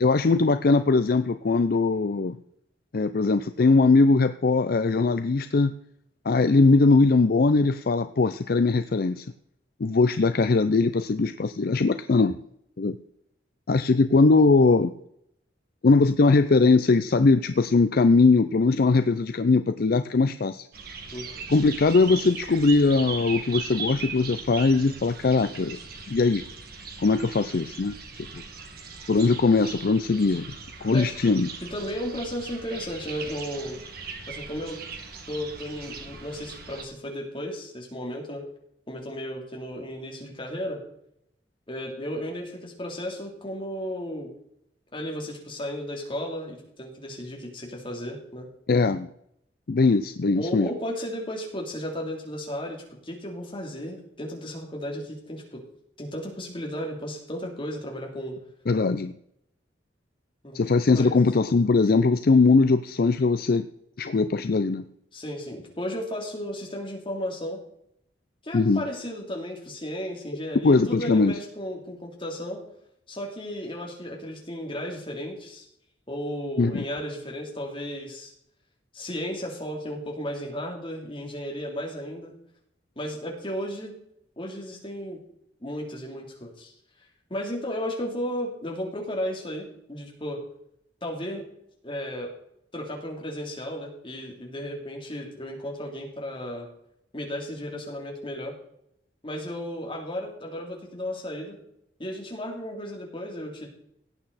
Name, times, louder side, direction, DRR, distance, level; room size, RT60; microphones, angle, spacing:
voice 1, 0.0-2.4 2.9-5.7 6.3-9.3 9.8-12.4 12.8-13.0 13.7-14.9 15.8-20.7 21.5-25.8 26.1-26.4 27.0-28.4 29.1-30.5 30.8-31.5 48.7-49.1 49.7-50.8 58.7-59.1 60.5-63.7 64.0-64.8 68.5-68.8 70.6-71.3 76.6-76.8, left 3 dB, 55° left, 11 dB, 0.5 m, -21 dB
sound 1, 20.7-36.8, right 5 dB, 55° right, 2.0 m, -39 dB
voice 2, 31.7-33.8 34.3-34.8 35.3-38.4 38.9-40.8 41.7-44.3 44.9-48.5 50.3-55.6 56.0-58.4 60.4-60.6 60.9-61.2 65.1-67.6 68.4-72.6 73.1-75.6 76.1-78.3 78.9-82.3 82.9-83.9 84.4-85.2 85.6-86.7 87.3-90.4 91.0-91.4 91.8-92.3 92.7-96.7 97.1-98.5 99.2-101.6 102.0-103.7, equal, 30° left, 0 dB, 3.3 m, -34 dB
17.5 x 8.8 x 4.2 m, 0.75 s
head